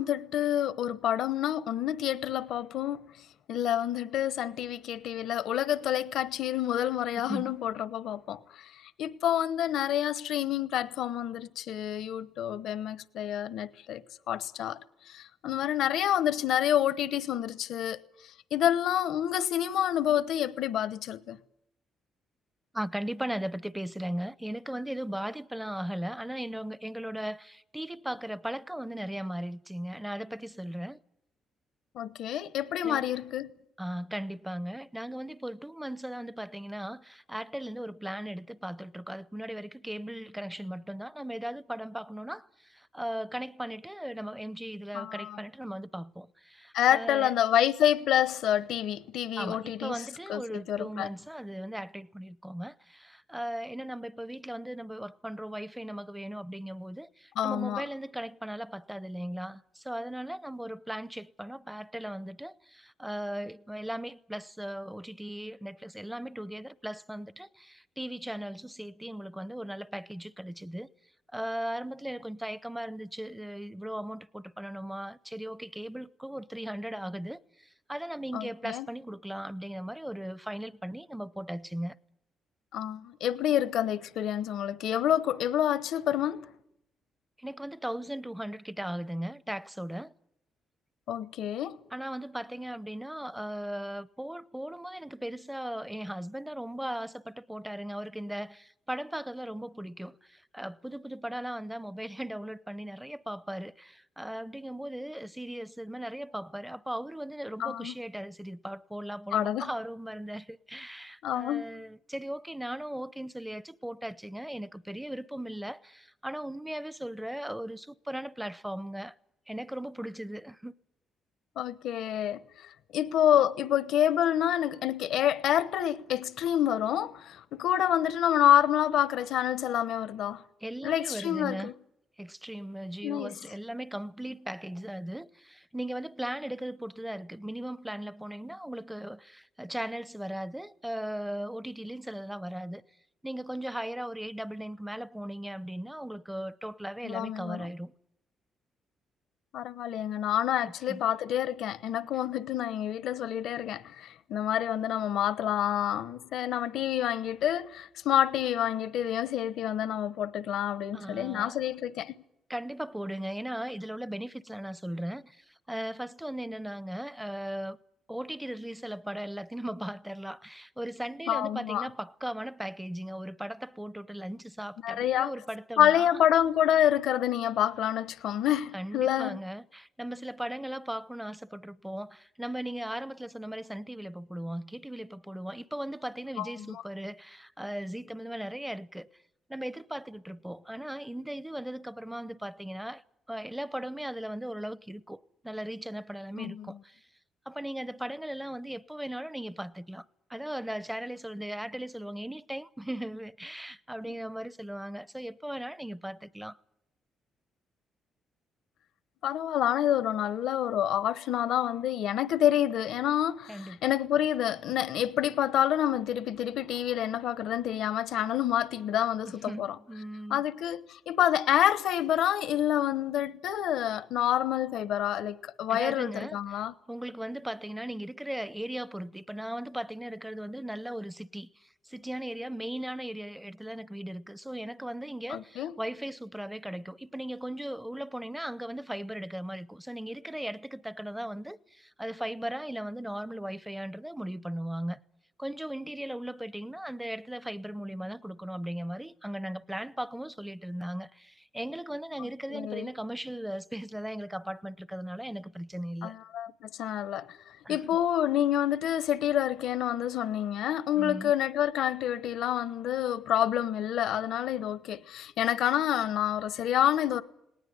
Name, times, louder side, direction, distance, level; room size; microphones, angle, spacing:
voice 1, 0.0-3.2 3.5-14.8 15.1-18.0 18.5-21.4 31.9-33.5 44.9-45.4 46.7-50.0 50.3-51.1 57.4-57.8 78.3-78.9 82.7-86.5 91.1-91.8 107.6-108.0 109.3-109.7 111.2-111.6 121.6-130.4 130.8-131.7 133.0-133.4 147.0-147.7 149.5-162.2 171.3-171.9 174.8-175.3 175.8-179.4 186.4-186.8 196.3-196.8 209.2-219.7 220.3-226.7 235.3-235.7 252.5-252.9 256.0-257.4 257.7-267.2, left 11 dB, 80° left, 1.0 m, -28 dB
voice 2, 7.1-7.6 22.7-31.0 32.8-33.0 33.8-47.3 49.4-70.9 71.3-81.9 87.4-90.1 91.9-119.1 119.5-120.7 130.6-131.7 132.2-142.8 143.2-147.9 150.6-151.1 160.9-161.6 162.5-167.8 168.1-176.2 176.8-176.9 178.7-189.1 189.5-193.0 193.3-197.0 197.5-200.0 200.3-206.6 213.5-213.9 219.2-220.4 225.7-245.0 245.4-256.1 257.6-257.8 260.9-261.3, right 1 dB, 5° right, 0.8 m, -38 dB
19.5 x 18.5 x 9.6 m
cardioid pair, 90°, 0 cm